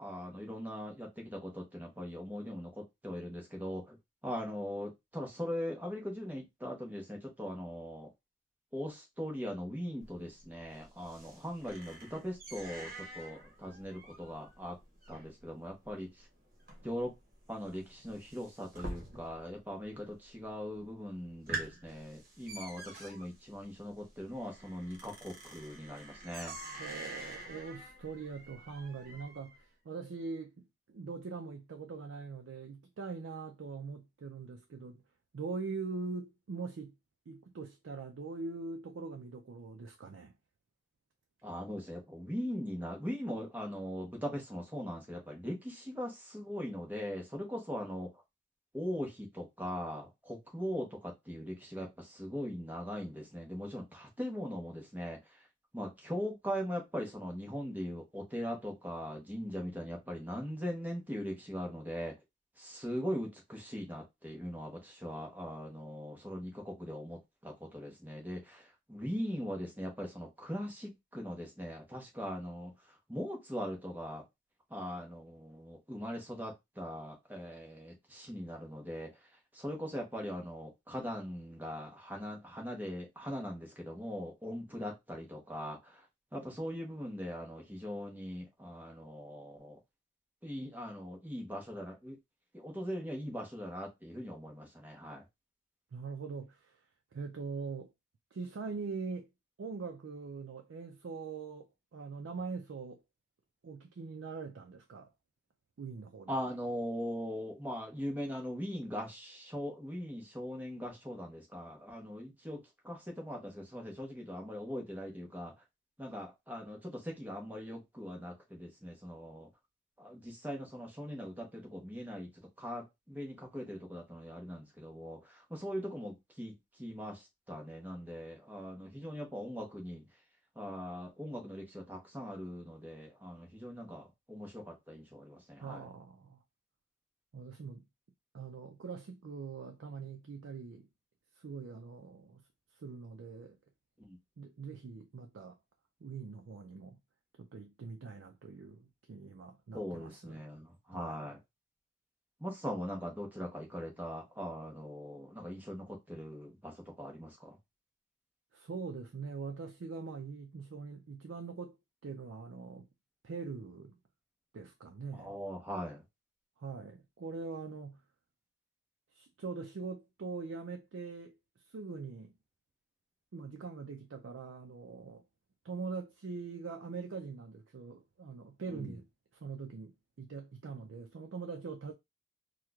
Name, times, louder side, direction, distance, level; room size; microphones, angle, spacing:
voice 1, 0.0-4.0 4.2-8.1 8.7-14.8 15.1-16.3 16.8-17.2 17.5-26.6 41.4-48.2 48.7-55.5 55.7-62.2 62.6-74.3 74.7-86.1 86.3-89.8 90.4-92.2 92.5-95.2 106.3-115.6 116.0-119.5 120.0-122.3 122.6-130.0 130.6-135.8 144.0-144.2 149.7-151.4 152.4-157.6 165.1-166.0 178.7-178.9, equal, 10° right, 0.8 m, -41 dB
sound 1, 10.0-19.6 19.8-20.4 20.8-20.9 21.3-29.6, right 2 dB, 45° right, 1.1 m, -47 dB
voice 2, 26.8-30.5 30.9-35.0 35.3-36.9 37.3-40.3 95.9-96.8 97.1-97.9 98.3-99.3 99.6-101.7 101.9-103.0 103.6-105.1 105.8-106.4 135.6-136.4 137.3-137.8 138.3-140.9 141.4-142.4 142.8-143.6 144.4-145.6 146.0-147.0 147.4-150.4 150.9-151.3 158.5-162.9 163.2-164.0 164.5-165.4 166.6-168.0 169.1-171.4 171.7-172.3 173.3-175.2 175.6-179.1 179.4-179.9 180.2-181.9, right 4 dB, 85° right, 0.4 m, -42 dB
4.4 x 2.2 x 2.3 m
head